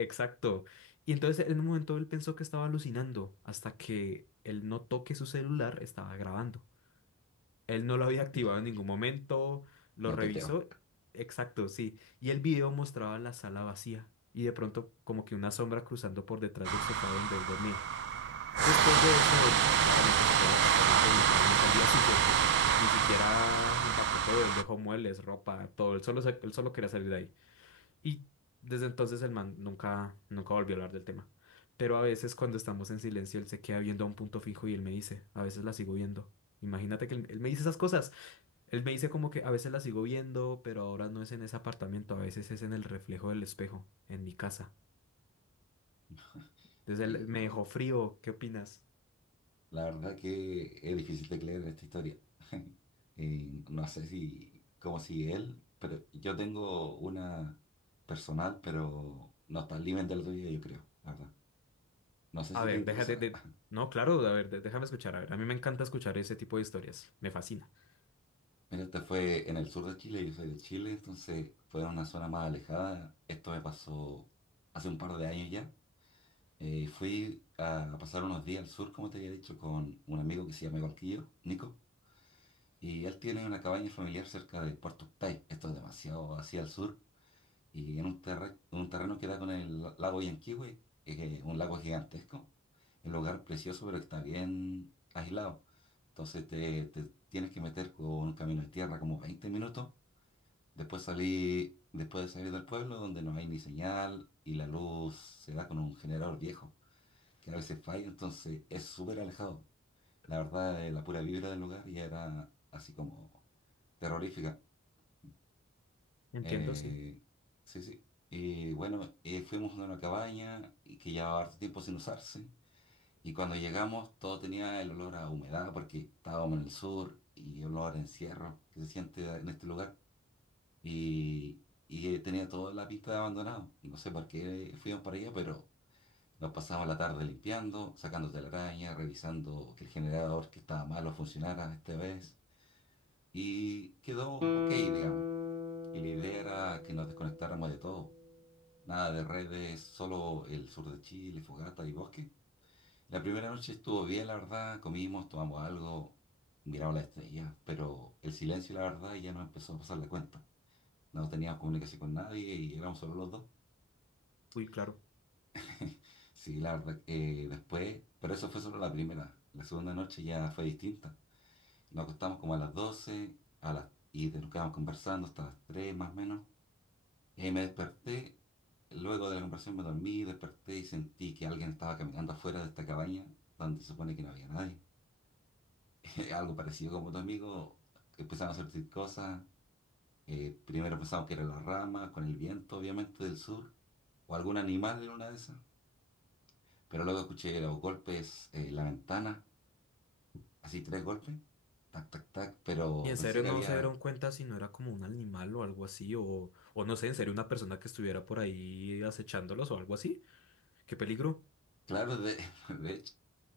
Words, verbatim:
Exacto. Y entonces en un momento él pensó que estaba alucinando hasta que él notó que su celular estaba grabando. Él no lo había activado en ningún momento, lo No te creo. revisó. Exacto, sí. Y el video mostraba la sala vacía y de pronto como que una sombra cruzando por detrás del sofá donde él dormía. Después de eso, él básicamente se quedó totalmente literalmente al día siguiente. Ni siquiera empacó todo, él dejó muebles, ropa, todo. Él solo, se- él solo quería salir de ahí. Y desde entonces el man nunca, nunca volvió a hablar del tema. Pero a veces cuando estamos en silencio, él se queda viendo a un punto fijo y él me dice, a veces la sigo viendo. Imagínate que él, él me dice esas cosas. Él me dice como que a veces la sigo viendo, pero ahora no es en ese apartamento, a veces es en el reflejo del espejo, en mi casa. Entonces él me dejó Híjole, frío. ¿Qué opinas? la verdad que es difícil de creer esta historia. Eh, no sé si, como si él, pero yo tengo una personal, pero no está al nivel de la tuya, yo creo, la verdad. No sé A si te ver, déjate interesa. de... No, claro, a ver, de- déjame escuchar. A ver, a mí me encanta escuchar ese tipo de historias. Me fascina. Mira, este fue en el sur de Chile, yo soy de Chile, entonces fue en una zona más alejada. Esto me pasó hace un par de años ya. Eh, fui a pasar unos días al sur, como te había dicho, con un amigo que se llama igual que yo, Nico. Y él tiene una cabaña familiar cerca de Puerto Octay. Esto es demasiado hacia el sur. Y en un, terre- un terreno que da con el lago Yanquihue, eh, un lago gigantesco. Un lugar precioso, pero que está bien aislado. Entonces te, te tienes que meter con un camino de tierra como veinte minutos. Después salí, después de salir del pueblo, donde no hay ni señal y la luz se da con un generador viejo, que a veces falla, entonces es súper alejado. La verdad, eh, la pura vibra del lugar ya era así como terrorífica. Entiendo, sí. Eh, sí, sí. Y bueno, eh, fuimos a una cabaña y que llevaba harto tiempo sin usarse. Y cuando llegamos, todo tenía el olor a humedad porque estábamos en el sur y olor a encierro que se siente en este lugar. Y, y eh, tenía toda la pista de abandonado. No sé por qué fuimos para allá, pero nos pasamos la tarde limpiando, sacando telaraña, revisando que el generador que estaba malo funcionara esta vez. Y quedó ok, digamos. Y la idea era que nos desconectáramos de todo. Nada de redes, solo el sur de Chile, fogata y bosque. La primera noche estuvo bien, la verdad. Comimos, tomamos algo, miramos las estrellas. Pero el silencio, la verdad, ya nos empezó a pasar la cuenta. No teníamos comunicación con nadie y éramos solo los dos. Uy, claro. Sí, la verdad, eh, después, pero eso fue solo la primera. La segunda noche ya fue distinta. Nos acostamos como a las doce a las, y nos quedamos conversando hasta las tres más o menos. Y ahí me desperté. Luego de la conversación me dormí, desperté y sentí que alguien estaba caminando afuera de esta cabaña donde se supone que no había nadie. Algo parecido como tu amigo. Empezamos a sentir cosas. Eh, primero pensamos que era la rama, con el viento obviamente del sur. O algún animal en una de esas. Pero luego escuché los golpes eh, en la ventana, así tres golpes, tac, tac, tac, ¿Y pero en pensé serio que no se había, dieron cuenta si no era como un animal o algo así? O, o no sé, en serio una persona que estuviera por ahí acechándolos o algo así. ¿Qué peligro? claro, de, de hecho,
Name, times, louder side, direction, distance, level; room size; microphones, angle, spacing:
voice 1, 0.0-6.6 7.7-9.7 10.0-10.7 11.1-14.1 14.3-17.8 18.6-22.4 22.8-27.3 27.6-28.3 28.6-36.2 36.6-38.4 38.7-43.8 44.1-44.7 46.9-48.8 62.5-63.4 63.7-67.7 116.3-117.0 164.5-165.0 203.0-206.5 206.8-210.2 210.9-211.4, left 5 dB, 90° left, 0.4 m, -35 dB
voice 2, 10.0-10.5 46.1-46.7 47.1-47.4 49.7-52.7 53.2-54.5 54.8-55.6 55.8-57.5 58.1-61.3 62.3-63.2 68.7-74.2 74.7-75.7 76.6-81.7 82.8-86.9 87.7-90.7 91.1-92.4 93.0-94.9 95.1-95.6 96.2-99.9 100.8-106.7 107.4-109.6 110.3-112.4 112.7-113.3 114.0-114.6 115.2-115.3 116.4-117.2 117.7-118.0 118.3-122.5 123.2-129.9 130.8-131.6 131.9-135.6 136.4-142.3 143.3-145.2 145.9-148.1 148.8-152.3 152.8-156.1 156.7-160.4 161.1-163.4 165.5-171.1 171.9-173.3 173.6-173.8 174.1-176.4 177.4-178.3 178.9-183.3 183.6-184.8 186.0-187.7 188.2-189.4 190.3-193.7 194.3-195.6 196.9-199.4 200.6-201.4 201.9-203.9 211.9-213.1, left 1 dB, 25° left, 0.7 m, -40 dB
sound 1, 16.6-24.6, right 8 dB, 55° right, 0.3 m, -27 dB
Guitar, 144.4-147.7 148.0-148.1, left 7 dB, 30° right, 0.8 m, -37 dB
5.5 x 2.3 x 3.3 m
head